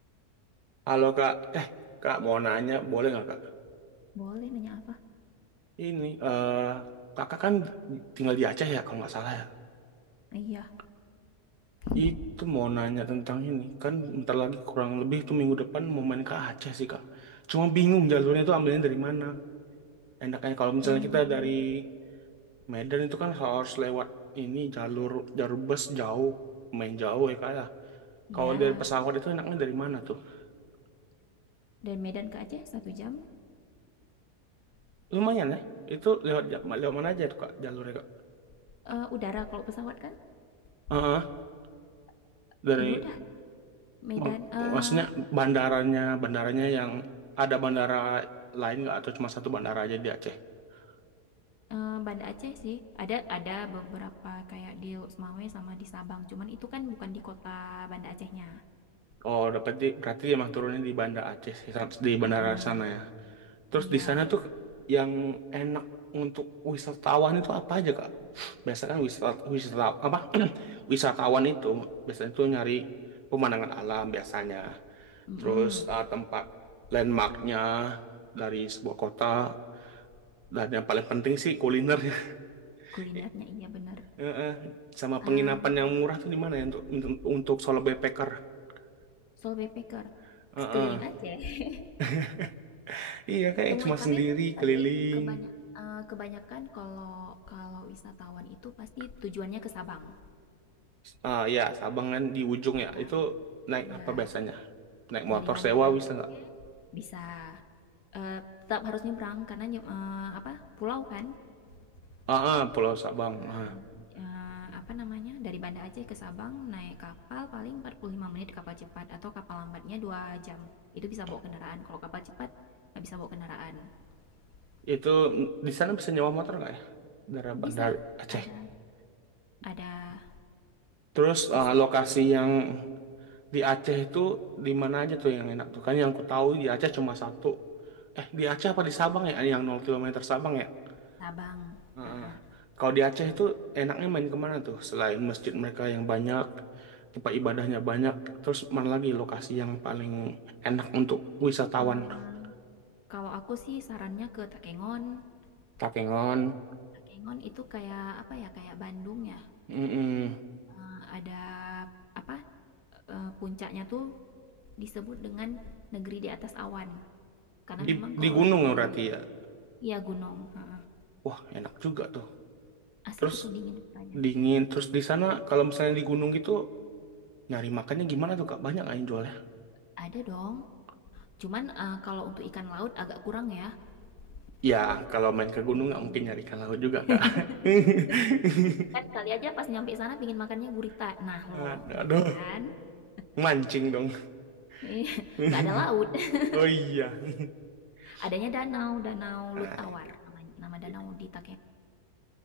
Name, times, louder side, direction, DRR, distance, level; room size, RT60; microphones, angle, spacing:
voice 1, 0.9-1.7 2.0-3.4 5.8-6.9 7.2-9.5 12.0-12.1 12.4-19.4 20.2-21.9 22.7-24.1 24.4-26.4 26.7-27.7 28.3-30.3 35.1-35.6 35.9-38.0 40.9-41.3 42.6-43.0 44.2-47.1 47.4-50.4 59.2-63.1 63.7-64.5 64.9-65.9 66.1-68.1 68.3-72.9 73.3-74.8 75.4-76.5 76.9-78.0 78.3-79.5 79.8-80.0 80.5-82.3 82.8-83.0 84.2-88.4 90.6-91.0 92.0-92.5 92.9-95.4 101.0-103.4 103.7-104.7 105.1-106.3 112.3-113.8 124.9-126.9 127.3-128.0 128.3-128.5 131.1-132.9 133.5-137.6 138.2-140.7 142.0-142.4 142.8-146.5 146.8-150.4 150.6-152.1 155.8-156.5 159.7-160.4 167.8-169.2 171.2-172.3 173.2-173.4 174.1-176.7 177.5-179.4 184.6-187.3 187.6-188.9 191.5-192.4 193.4-194.3 194.7-194.9 195.4-195.8 196.5-197.5 198.0-198.2 199.6-199.8, right 7 dB, 80° right, 12 dB, 1.5 m, -28 dB
voice 2, 4.2-5.0 10.3-10.7 11.8-12.1 20.8-21.6 28.3-28.9 31.8-33.2 38.9-40.2 40.9-41.0 42.8-43.2 44.0-45.1 51.7-58.6 62.2-62.8 63.8-64.3 75.3-75.9 82.9-84.0 85.2-85.7 89.4-90.1 90.7-91.9 93.7-94.2 94.7-94.8 95.1-95.5 95.8-100.2 102.8-103.1 103.8-104.3 105.3-106.0 106.3-106.5 106.9-107.6 108.1-108.4 108.7-111.4 113.4-122.5 123.0-123.9 127.6-128.0 128.3-128.7 129.6-130.3 141.2-142.4 151.8-152.5 153.1-155.2 157.1-159.5 160.7-161.9 162.3-162.4 162.9-164.2 164.8-167.0 167.7-169.0 169.8-170.9 173.0-174.2 180.0-180.7 181.1-183.8 185.7-186.4 187.1-187.4 188.9-192.7 194.8-196.7 198.0-201.6, left 8 dB, 85° left, 7 dB, 1.7 m, -37 dB
28.5 x 27.0 x 7.5 m, 2.4 s
omnidirectional pair, 1.7 m